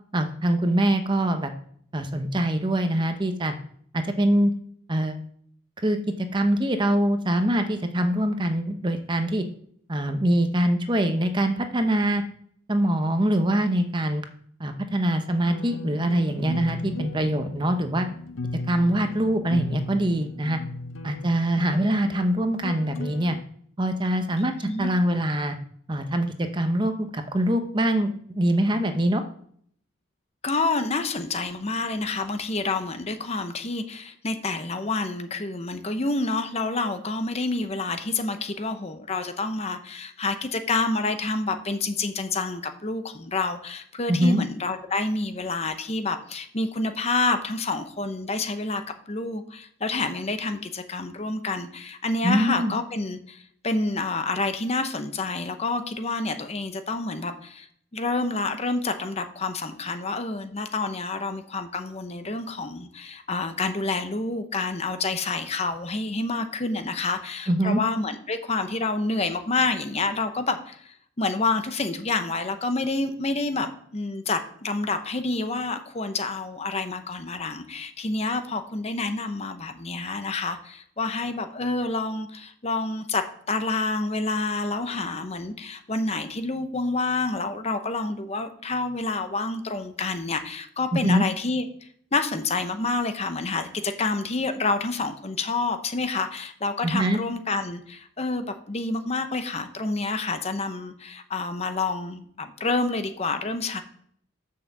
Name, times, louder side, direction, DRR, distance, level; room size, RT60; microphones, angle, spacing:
voice 1, 0.1-1.5 1.9-3.5 3.9-4.5 4.9-5.2 5.8-6.0 6.3-9.4 9.9-12.2 12.7-14.2 14.6-18.1 18.7-20.6 21.0-23.4 23.8-25.6 25.9-29.2 44.1-44.4 52.2-52.7 67.5-67.8 90.9-91.2 96.8-97.2, right 1 dB, 25° right, 7 dB, 0.8 m, -23 dB
sound 1, 15.4-23.4, left 2 dB, 75° left, 0.7 m, -36 dB
voice 2, 24.4-24.9 30.4-57.7 57.9-103.8, left 3 dB, 30° left, 8 dB, 0.8 m, -28 dB
6.6 x 5.7 x 7.1 m, 0.63 s
head